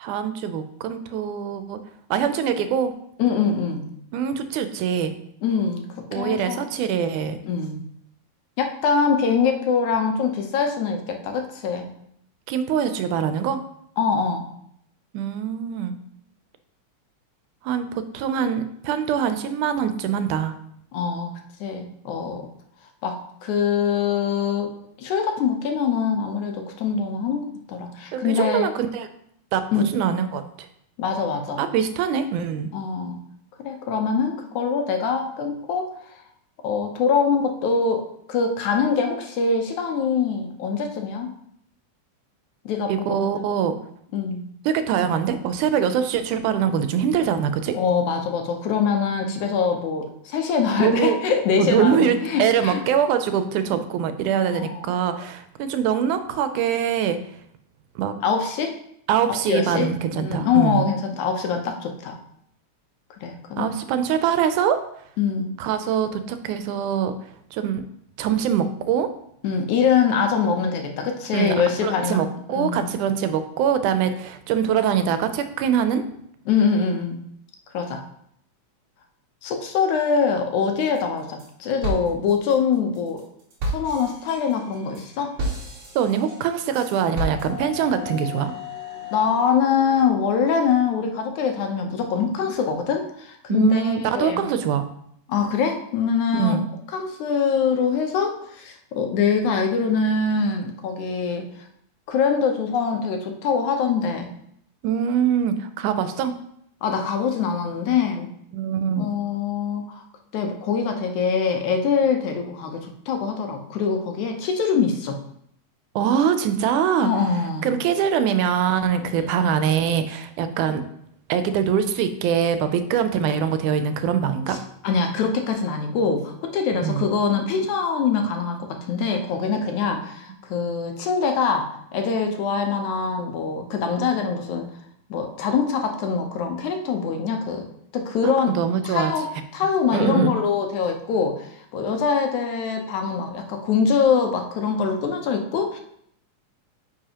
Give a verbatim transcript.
다음 주 목, 금, 토, 뭐, 아, 현충 일기고? 응, 응, 응. 음, 좋지, 좋지. 응, 그렇게 오 일에서 해서, 칠 일. 응. 약간 비행기표랑 좀 비쌀 수는 있겠다, 그치? 김포에서 출발하는 거? 어, 어. 음, 한, 보통 한, 편도 한 십만 원쯤 한다. 어, 그치. 어, 막 그, 휴일 같은 거 끼면은 아무래도 그 정도는 하는 것 같더라. 그 정도면 근데, 근데 응, 나쁘진 않은 응. 것 같아. 맞아, 아, 맞아. 비슷하네. 음. 어, 그래. 그러면은 그걸로 내가 끊고, 어, 돌아오는 것도 그 가는 게 혹시 시간이 언제쯤이야? 네가 본 거는? 이거 응. 되게 다양한데? 막 새벽 여섯 시에 출발하는 건데 좀 힘들지 않아, 그지? 어, 맞아, 맞아. 그러면은 집에서 뭐 세 시에 나와야 너무, 돼? 네 시에 너무 나와야 돼? 일, 애를 막 깨워가지고 들 접고 막 이래야 어, 되니까 그냥 좀 넉넉하게 막 아홉 시? 아홉 시, 아홉 시 반 열 시? 음, 괜찮다. 어, 음. 괜찮다. 아홉 시간 딱 좋다. 그래, 그럼. 아홉 시 반 출발해서 음, 가서 도착해서 좀 점심 먹고 음, 일은 아점 먹으면 되겠다. 그치? 음, 아, 열 시 브런치 반이면. 먹고 같이 음, 브런치 먹고 그다음에 좀 돌아다니다가 체크인하는 음, 음, 음. 음. 그러자. 숙소를 어디에다가 잡지? 너 뭐 좀 뭐 선호하는 스타일이나 그런 거 있어? 또 언니 호캉스가 좋아 아니면 약간 펜션 같은 게 좋아? 나는 원래는 우리 가족끼리 다니면 무조건 호캉스거든? 음, 나도 근데 호캉스 좋아. 아, 그래? 그러면은 음. 호캉스로 해서 어, 내가 알기로는 거기 그랜드 조선 되게 좋다고 하던데. 음, 가봤어? 아, 나 가보진 않았는데 음, 어, 그때 뭐 거기가 되게 애들 데리고 가기 좋다고 하더라고. 그리고 거기에 키즈룸이 있어. 와, 어, 진짜? 그럼 어. 키즈룸이면 그 방 안에 약간 애기들 놀 수 있게 막 미끄럼틀 막 이런 거 되어 있는 그런 방인가? 아니야, 그렇게까지는 아니고, 호텔이라서 음. 그거는 펜션이면 가능할 것 같은데, 거기는 그냥 그 침대가 애들 좋아할 만한, 뭐, 그 남자애들은 무슨, 뭐, 자동차 같은 뭐 그런 캐릭터 뭐 있냐? 그, 또 아, 그럼 그런 너무 좋아하지. 타요, 타요 막 응, 이런 응. 걸로 되어 있고, 뭐, 여자애들 방은 막 약간 공주 막 그런 걸로 꾸며져 있고,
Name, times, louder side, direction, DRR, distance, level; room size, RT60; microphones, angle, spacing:
voice 1, 0.0-1.8 2.1-2.9 4.1-5.1 6.1-7.4 12.5-13.6 15.1-15.9 17.6-20.5 28.1-29.1 29.5-30.4 31.6-32.7 42.9-43.8 44.7-47.8 50.8-51.2 51.6-57.2 58.0-58.1 59.1-60.9 63.6-64.8 65.6-67.1 67.5-67.8 68.2-69.1 71.3-71.6 71.8-76.1 86.0-88.5 93.5-94.8 96.3-96.7 104.8-106.3 108.5-109.1 116.0-117.1 117.6-120.8 121.3-124.6 126.7-127.1 138.2-139.1 139.9-140.3, right 8 dB, 85° right, 10 dB, 2.1 m, -23 dB
voice 2, 3.2-3.9 5.4-6.7 7.4-7.9 8.6-11.9 14.0-14.5 20.9-21.3 21.6-22.5 23.0-24.7 25.0-28.7 29.7-29.9 31.0-31.6 32.7-33.2 33.7-35.9 36.6-38.0 38.3-41.3 42.7-43.3 44.1-44.5 47.7-52.8 54.5-54.9 58.2-58.7 59.5-62.2 63.2-63.7 65.2-65.6 69.4-72.3 72.5-72.9 76.5-77.2 77.7-78.0 79.4-83.2 83.7-85.3 89.1-94.5 95.3-96.6 96.9-101.5 102.1-104.3 106.8-108.3 109.0-110.0 110.3-115.2 117.0-117.7 124.5-124.6 124.8-134.7 135.1-137.7 137.9-138.6 138.8-139.3 139.5-145.8, left 6 dB, 80° left, 4 dB, 2.3 m, -23 dB
sound 1, 80.9-81.5 81.8-87.9, right 1 dB, 45° right, 2.0 m, -32 dB
sound 2, 85.9-91.8, left 11 dB, 55° left, 2.5 m, -40 dB
9.6 x 5.3 x 2.9 m, 0.70 s
omnidirectional pair, 3.5 m